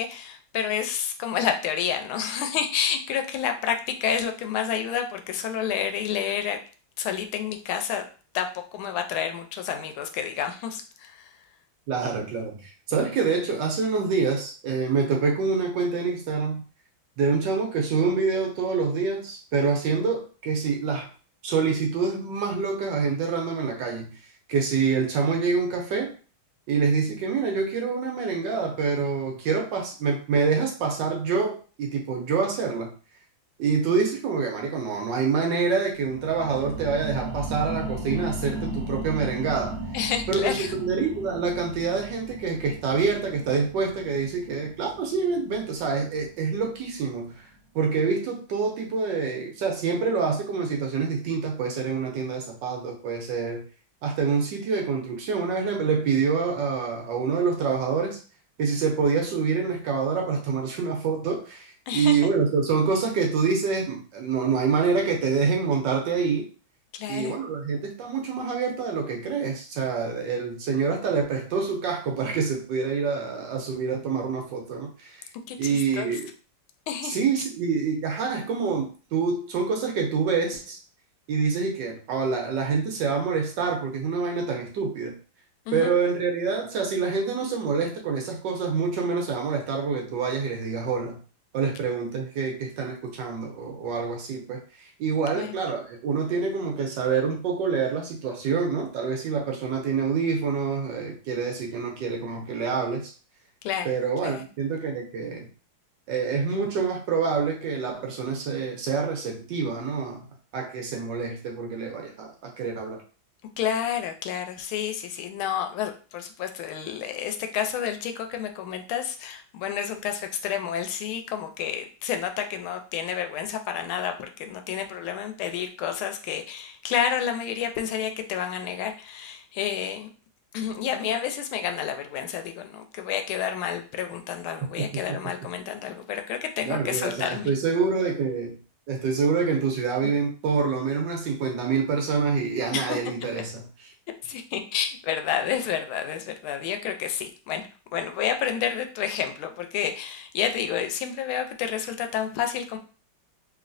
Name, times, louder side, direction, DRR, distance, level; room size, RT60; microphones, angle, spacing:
voice 1, 0.0-6.6 7.0-8.1 8.3-11.4 39.9-40.7 61.9-62.2 66.9-67.4 75.5-76.2 76.9-77.2 85.7-85.9 95.3-95.5 103.6-103.9 104.2-104.4 113.6-130.1 130.5-137.5 140.0-140.1 142.7-143.0 144.2-147.6 147.9-152.8, left 9 dB, 85° left, 6 dB, 1.4 m, -29 dB
voice 2, 11.9-16.6 17.2-21.1 21.4-24.1 24.5-26.1 26.7-32.9 33.6-39.8 40.3-47.4 47.7-53.6 54.0-58.2 58.6-66.5 67.1-75.2 75.6-76.3 77.0-80.8 81.3-85.2 85.7-91.2 91.5-103.1 103.8-105.5 106.1-110.2 110.5-113.0 134.8-135.2 136.6-138.6 138.9-143.6, right 5 dB, 70° right, 2 dB, 1.2 m, -26 dB
sound 1, 35.9-47.1 47.5-47.6, right 1 dB, 50° right, 1.1 m, -36 dB
3.1 x 3.0 x 2.5 m, 0.37 s
omnidirectional pair, 2.2 m